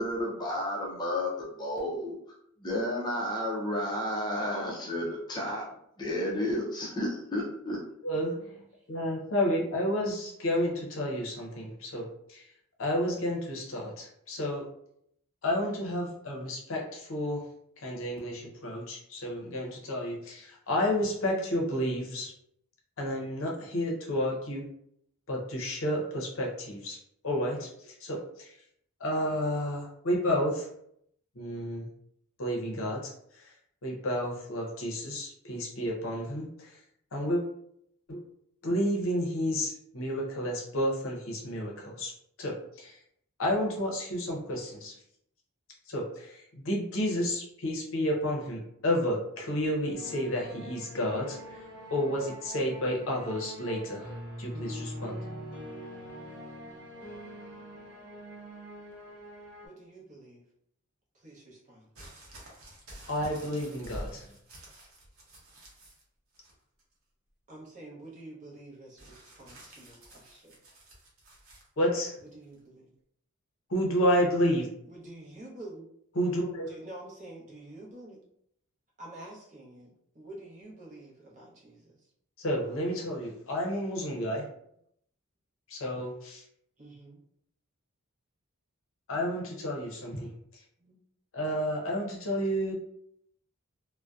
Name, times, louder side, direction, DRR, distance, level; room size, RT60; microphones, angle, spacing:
voice 1, 0.0-2.2 2.6-5.7 6.0-7.8, left 1 dB, 20° left, -4 dB, 0.4 m, -32 dB
voice 2, 8.0-8.6 8.9-12.5 12.8-14.7 15.4-17.4 17.8-22.3 23.0-24.6 25.3-27.0 27.2-28.5 29.0-30.7 31.4-31.9 32.4-33.5 33.8-36.8 37.1-37.4 38.1-38.2 38.6-42.1 42.4-43.0 43.4-44.9 45.9-51.6 51.9-55.2 63.1-64.3 71.8-72.1 73.7-74.7 76.2-76.7 82.4-84.5 85.7-86.4 89.1-90.6 91.3-92.7, equal, 65° left, -1 dB, 0.6 m, -31 dB
sound 1, 49.9-59.7, equal, 5° right, 1.0 m, -44 dB
voice 3, 59.6-60.4 61.1-61.9 67.5-70.6 72.3-72.9 74.8-75.8 76.7-78.2 79.0-82.0 86.8-87.2 90.8-91.0, right 1 dB, 35° right, -4 dB, 0.6 m, -48 dB
sound 2, 61.9-66.0 66.3-66.9 69.0-71.7 72.5-72.6, right 1 dB, 65° right, 0.7 m, -48 dB
2.6 x 2.1 x 2.3 m, 0.72 s
head